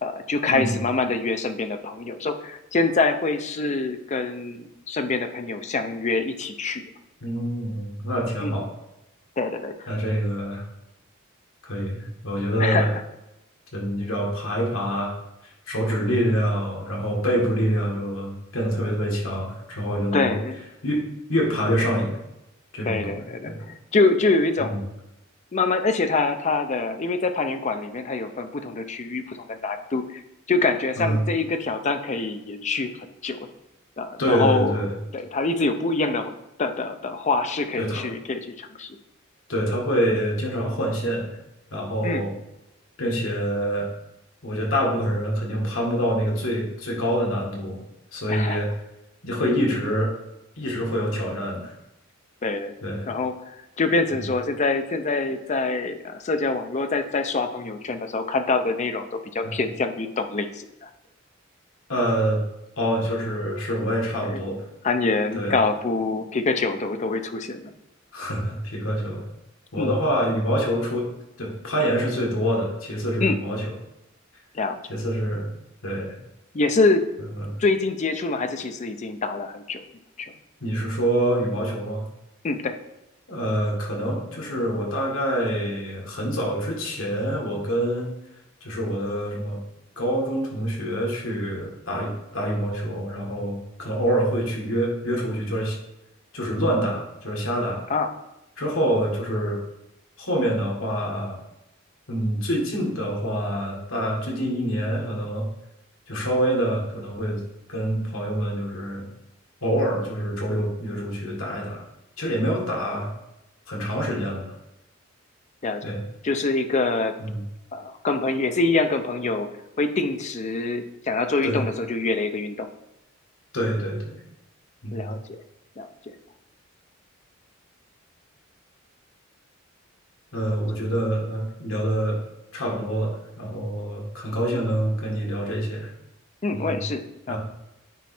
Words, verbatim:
呃，就开始慢慢的约身边的朋友，所以现在会是跟身边的朋友相约一起去。嗯，那挺好。对对对。那这个可以，我觉得这你只要爬一爬，手指力量，然后背部力量就变得特别特别强，之后就能越越爬越上瘾。对对对对，就就有一种。慢慢，而且它它的，因为在攀岩馆里面，它有分不同的区域、不同的难度，就感觉上这一个挑战可以延续很久啊。对对对，对，它一直有不一样的的的的花式可以去可以去尝试。对，它会经常换线，然后，并且我觉得大部分人肯定攀不到那个最最高的难度，所以会一直一直会有挑战的。对对，然后。就变成说，现在现在在呃社交网络在在刷朋友圈的时候看到的内容都比较偏向运动类型的。呃，哦，就是是我也差不多。攀岩、高尔夫、皮克球都都会出现的。皮克球，我的话羽毛球出，对，攀岩是最多的，其次是羽毛球。对啊。其次是对。也是最近接触吗？还是其实已经打了很久？你是说羽毛球吗？嗯，对。呃，可能就是我大概很早之前，我跟就是我的什么高中同学去打打羽毛球，然后可能偶尔会去约约出去，就是就是乱打，就是瞎打。啊。之后就是后面的话，嗯，最近的话，大最近一年可能就稍微的可能会跟朋友们就是偶尔就是周六约出去打一打，其实也没有打。很长时间了，这样子，就是一个、嗯、呃，跟朋友也是一样，跟朋友会定时想要做运动的时候就约了一个运动。对对对，嗯、了解了解。呃，我觉得聊的差不多了，然后很高兴能跟你聊这些。嗯，我也是啊。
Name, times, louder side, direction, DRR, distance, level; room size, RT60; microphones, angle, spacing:
voice 1, 0.0-6.9 8.4-8.5 9.4-9.9 12.6-12.9 20.1-20.6 22.8-24.9 25.5-30.2 30.5-33.4 34.0-34.8 35.1-36.3 36.6-39.0 42.0-42.2 48.3-48.6 52.4-52.7 53.1-59.0 59.3-60.9 64.3-64.4 64.8-67.7 69.8-69.9 73.2-73.4 74.5-74.8 76.5-77.1 77.6-79.8 80.2-80.3 82.4-82.8 97.9-98.1 115.6-115.9 116.2-117.1 117.7-119.5 119.8-122.7 124.9-125.4 125.8-125.9 136.4-137.4, left 3 dB, 35° left, 8 dB, 0.5 m, -25 dB
voice 2, 7.2-8.7 9.9-10.6 11.6-12.9 13.7-15.1 15.7-20.3 20.8-21.0 21.3-22.2 22.7-23.1 23.4-23.6 24.6-24.8 31.0-31.2 34.2-34.9 37.8-38.0 39.5-41.2 41.7-42.3 43.0-43.9 44.4-47.8 48.1-48.7 49.2-50.1 50.6-51.7 52.8-53.0 59.4-59.6 61.9-62.4 62.8-64.6 65.3-65.5 68.1-69.3 69.7-71.1 71.4-73.7 74.9-75.5 75.8-76.1 77.4-77.5 80.6-82.0 83.3-88.1 88.6-89.6 89.9-95.8 96.3-97.8 98.6-99.6 100.2-101.4 102.1-105.4 106.1-107.4 107.7-109.1 109.6-111.8 112.2-113.1 113.7-114.5 115.8-116.0 117.2-117.4 121.4-121.6 123.5-124.2 124.8-125.1 130.3-132.2 132.5-135.9 136.5-136.8 137.3-137.4, equal, 80° left, -2 dB, 1.8 m, -26 dB
9.1 x 3.1 x 4.3 m, 0.90 s
head